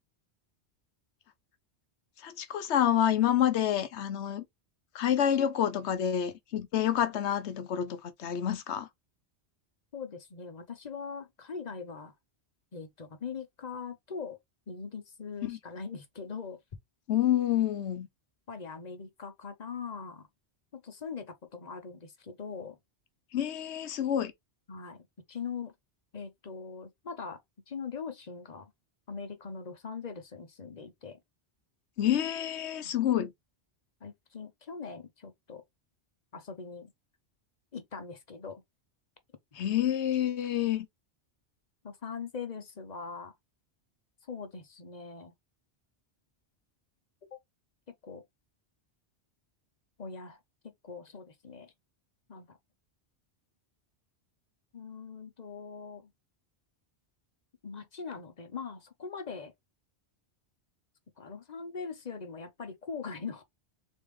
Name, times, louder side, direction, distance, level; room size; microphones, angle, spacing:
voice 1, 2.2-4.4 4.9-8.9 15.5-15.6 17.1-18.1 23.3-24.3 32.0-33.3 39.6-40.9, left 10 dB, 90° left, 1.0 m, -28 dB
voice 2, 9.9-12.1 12.7-14.4 14.7-16.6 18.5-20.3 20.7-22.8 24.7-25.7 26.1-27.4 27.7-28.7 29.1-31.2 32.8-33.0 34.0-35.6 36.3-36.9 37.7-38.6 41.8-43.3 44.3-45.3 48.0-48.2 50.0-50.4 50.6-51.7 52.3-52.6 54.7-56.1 57.6-59.5 61.2-63.4, left 5 dB, 40° left, 0.9 m, -41 dB
4.1 x 3.5 x 3.2 m
omnidirectional pair, 1.1 m